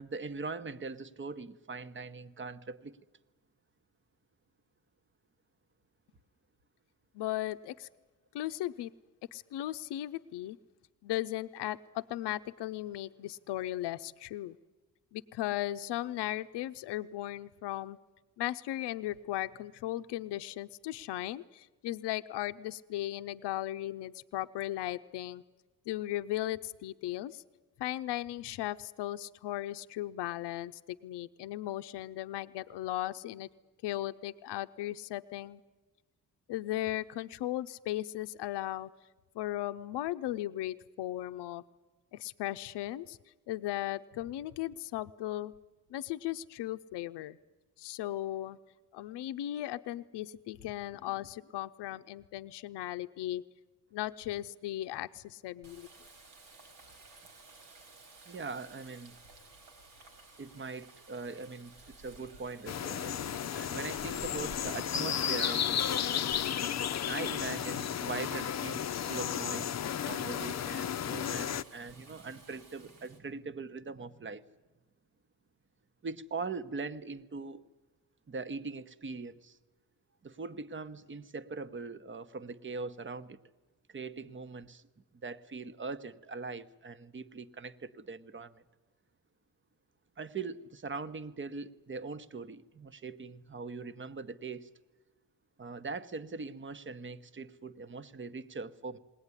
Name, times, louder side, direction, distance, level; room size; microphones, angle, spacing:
voice 1, 0.0-3.0 58.3-59.2 60.4-66.3 67.1-69.8 70.1-74.4 76.0-77.6 78.3-79.6 80.2-83.4 83.9-84.8 85.2-88.5 90.2-94.7 95.6-99.0, right 4 dB, 30° right, 0.9 m, -41 dB
voice 2, 7.1-7.9 8.3-8.9 9.3-10.6 11.0-14.6 15.1-18.0 18.4-25.4 25.9-27.4 27.8-33.5 33.8-35.6 36.5-38.9 39.3-41.6 42.1-43.2 43.5-45.5 45.9-47.4 47.8-48.6 48.9-53.5 53.9-55.9, left 14 dB, 85° left, 0.6 m, -37 dB
Water tap faucet, 55.6-69.4 70.3-73.2, right 2 dB, 90° right, 4.4 m, -55 dB
sound 1, 62.7-71.6, left 9 dB, 40° left, 0.6 m, -33 dB
20.5 x 18.5 x 9.7 m
cardioid pair, 90°, 40 cm